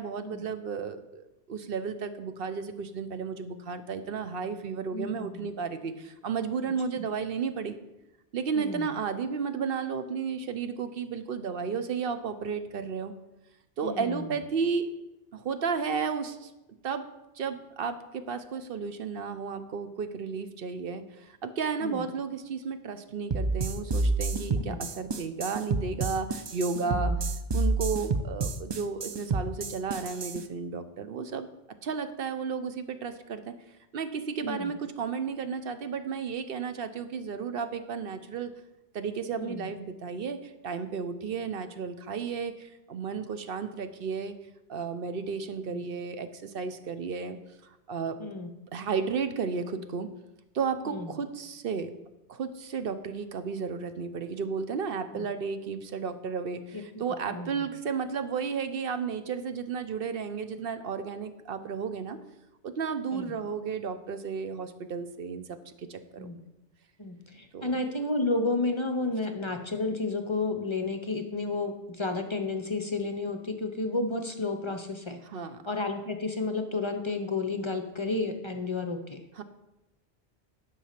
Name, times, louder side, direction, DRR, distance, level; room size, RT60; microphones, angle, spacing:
voice 1, 0.0-7.8 8.3-13.1 13.8-14.9 15.3-16.5 16.8-17.1 17.4-27.1 27.5-31.5 31.8-33.5 33.9-38.5 38.9-44.3 44.7-48.2 48.7-50.1 50.5-51.9 52.3-62.2 62.6-65.6 65.9-66.3 67.5-67.8 75.3-75.6 79.4-79.5, right 5 dB, 60° right, 10 dB, 0.9 m, -33 dB
voice 2, 4.9-5.5 6.6-7.1 8.5-8.9 13.8-14.4 21.8-22.0 24.6-24.8 26.8-27.2 34.4-34.7 39.4-39.7 45.5-45.9 48.2-48.5 50.9-51.1 55.1-55.3 56.7-57.7 63.1-63.3 66.2-66.4 67.0-75.2 75.7-79.2, left 3 dB, 30° left, 6 dB, 0.7 m, -32 dB
sound 1, 23.3-30.4, right 3 dB, 40° right, 0.4 m, -29 dB
10.0 x 5.7 x 5.8 m, 0.97 s
omnidirectional pair, 1.2 m